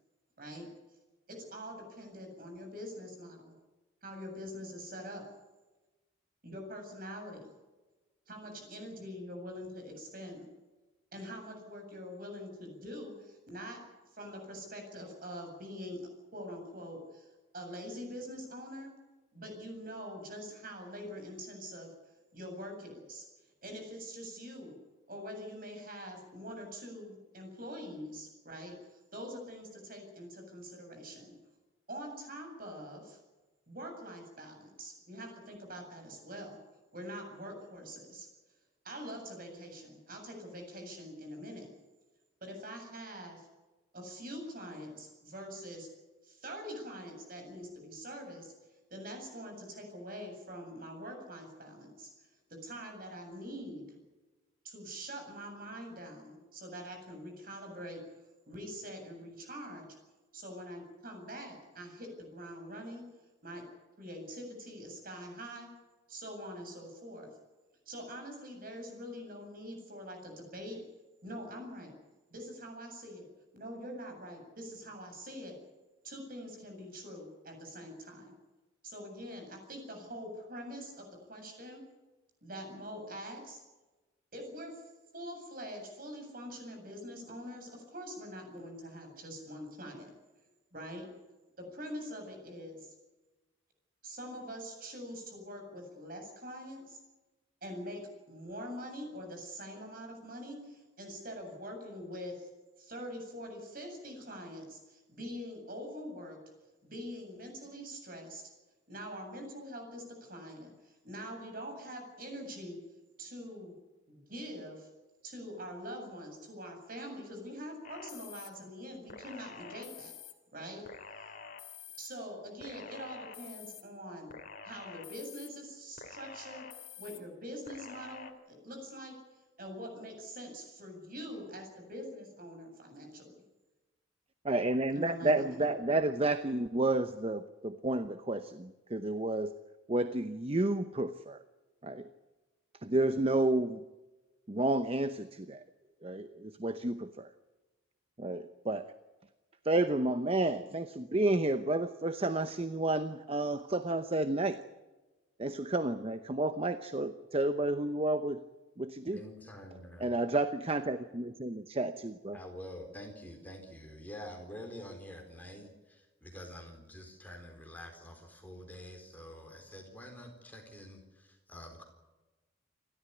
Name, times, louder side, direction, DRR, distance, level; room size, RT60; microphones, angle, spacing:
voice 1, 0.4-0.7 1.3-3.5 4.0-5.3 6.4-7.5 8.3-10.5 11.1-13.8 14.1-16.0 16.3-17.3 17.5-18.9 19.3-21.9 22.3-23.2 23.6-24.7 25.1-31.3 31.9-33.2 33.7-36.6 36.9-38.3 38.8-41.7 42.4-43.5 43.9-45.9 46.2-48.5 48.9-52.1 52.6-53.8 54.6-58.0 58.5-59.9 60.3-63.0 63.4-63.6 64.0-65.7 66.1-67.3 67.9-70.8 71.2-72.0 72.3-73.3 73.5-75.6 76.0-78.3 78.8-81.8 82.4-83.6 84.3-84.8 85.1-90.1 90.7-91.1 91.7-92.9 94.0-97.0 97.6-98.0 98.3-102.5 102.8-106.4 106.8-108.4 108.9-112.8 113.2-113.7 114.1-114.9 115.2-120.1 120.5-120.8 122.0-124.3 124.6-126.7 127.0-129.1 129.6-133.4 134.9-136.0, equal, 45° right, 4 dB, 8.0 m, -44 dB
sound 1, 117.8-118.5 119.1-120.3 120.8-122.1 122.6-123.8 124.3-125.5 126.0-127.2 127.7-128.3, left 6 dB, 45° left, 2.9 m, -48 dB
voice 2, 134.4-139.6 139.9-141.4 141.8-142.1 142.8-143.8 144.5-145.6 146.0-147.3 148.2-148.9 149.6-154.6 155.4-158.4 158.8-159.2 160.0-162.4, right 2 dB, 30° right, 11 dB, 0.8 m, -31 dB
voice 3, 159.1-160.2 162.3-171.8, left 1 dB, 10° left, 3 dB, 4.3 m, -47 dB
29.0 x 13.5 x 9.9 m, 1.1 s
head